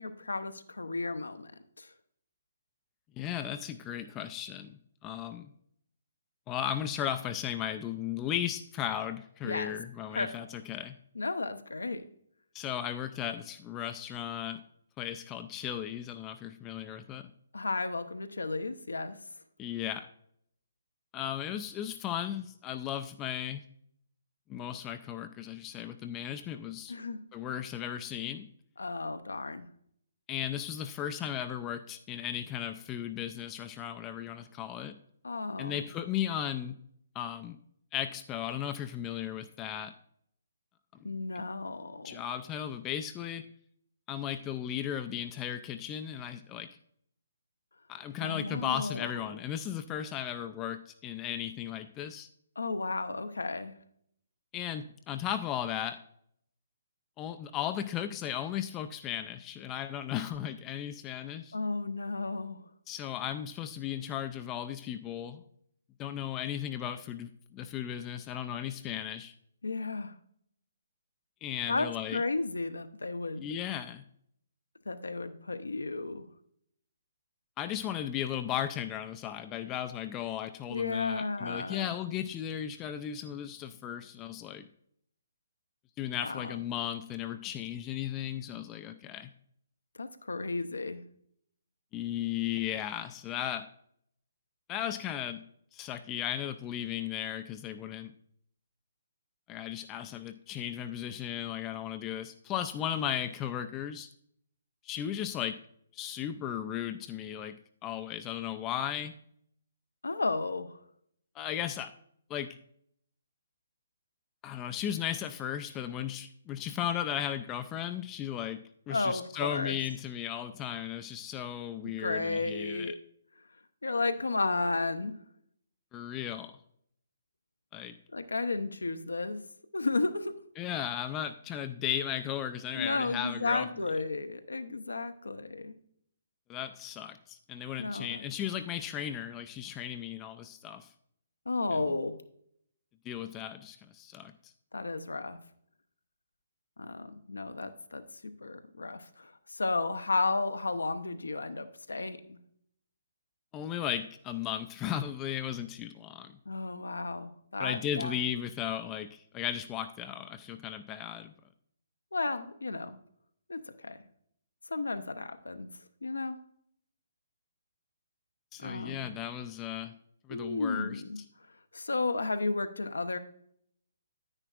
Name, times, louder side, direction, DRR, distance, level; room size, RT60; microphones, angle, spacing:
voice 1, 0.0-1.5 1.8-1.9 9.4-9.7 10.1-10.3 11.1-12.1 17.5-19.2 26.9-27.2 28.8-29.7 35.2-35.9 41.0-42.2 48.2-49.0 52.6-53.7 61.5-62.6 69.6-70.1 71.7-73.5 74.9-76.3 80.7-82.0 86.2-86.6 90.0-91.0 110.0-110.8 118.9-119.8 121.8-123.0 123.8-125.1 128.1-129.4 129.7-130.3 132.7-135.8 137.8-138.3 141.5-142.1 144.7-145.4 146.8-148.0 148.4-152.4 156.5-158.2 162.1-163.0 163.5-164.0 164.7-165.7 166.0-166.4 168.6-169.1 170.3-171.2 171.7-173.2, left 3 dB, 70° left, 9 dB, 0.8 m, -33 dB
voice 2, 3.2-5.5 6.5-11.0 12.5-14.6 15.0-17.3 19.6-20.1 21.1-23.6 24.5-26.9 27.3-28.5 30.3-34.9 35.6-36.8 37.1-37.6 37.9-39.9 41.0-41.1 42.0-43.4 44.1-46.7 47.9-52.3 54.5-56.0 57.2-61.6 62.9-65.4 66.0-69.3 71.4-72.2 73.4-74.0 77.6-84.7 86.0-89.3 91.9-93.7 94.7-95.4 95.7-98.1 99.5-104.1 104.8-105.6 105.9-107.6 107.8-109.1 111.3-111.9 112.3-112.6 114.4-118.6 118.9-122.9 125.9-126.5 127.7-128.0 130.6-133.7 136.5-140.9 141.7-141.9 143.0-144.5 153.5-156.4 157.6-161.3 168.5-169.9 170.3-171.0, left 10 dB, 20° left, 9 dB, 0.4 m, -36 dB
9.8 x 9.8 x 2.4 m, 0.67 s
figure-of-eight pair, 130°, 0 cm